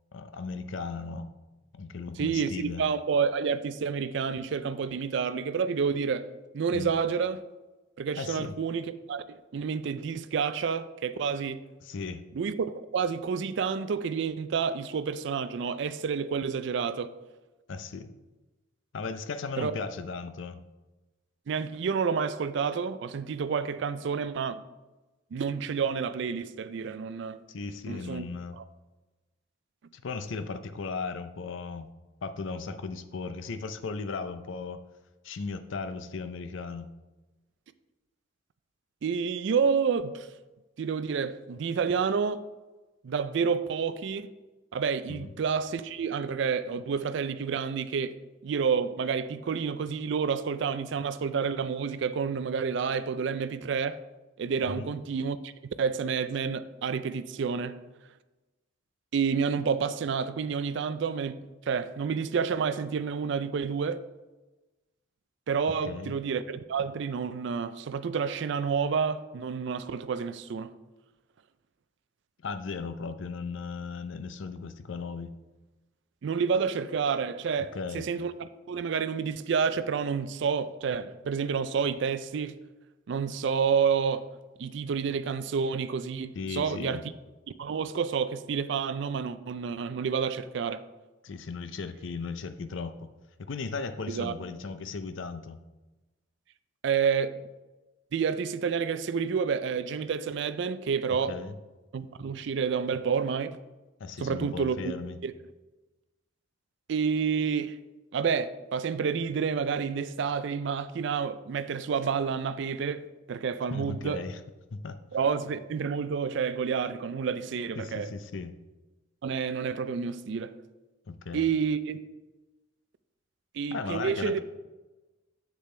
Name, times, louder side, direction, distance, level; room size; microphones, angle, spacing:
voice 1, 0.1-1.3 1.7-2.8 6.7-6.9 8.2-8.5 11.8-12.2 17.7-18.1 18.9-20.6 27.5-28.6 29.9-31.9 32.2-34.8 35.2-36.9 45.1-45.3 54.7-54.9 65.8-66.1 72.4-75.3 77.7-78.1 86.3-87.0 91.2-93.1 93.4-95.6 101.1-101.6 104.0-105.2 113.7-114.4 114.7-115.0 117.7-118.5 121.1-121.5 123.7-124.4, left 4 dB, 65° left, 0.5 m, -36 dB
voice 2, 2.2-6.3 6.5-7.4 8.0-11.6 12.3-17.1 19.6-19.7 21.5-24.6 25.3-27.4 27.8-28.3 28.6-28.7 39.0-40.3 40.8-42.4 43.0-44.3 44.7-48.2 48.4-54.0 54.4-55.5 55.8-57.8 59.1-61.4 61.7-64.0 65.5-70.7 76.2-82.6 83.1-84.3 84.6-87.0 87.6-90.8 94.1-94.3 96.8-97.4 98.1-101.4 101.9-103.6 104.2-104.8 105.2-105.3 106.9-107.8 108.1-114.2 115.1-118.1 119.2-120.5 121.3-122.0 123.5-124.4, right 6 dB, 60° right, 0.3 m, -29 dB
7.4 x 6.8 x 3.2 m
head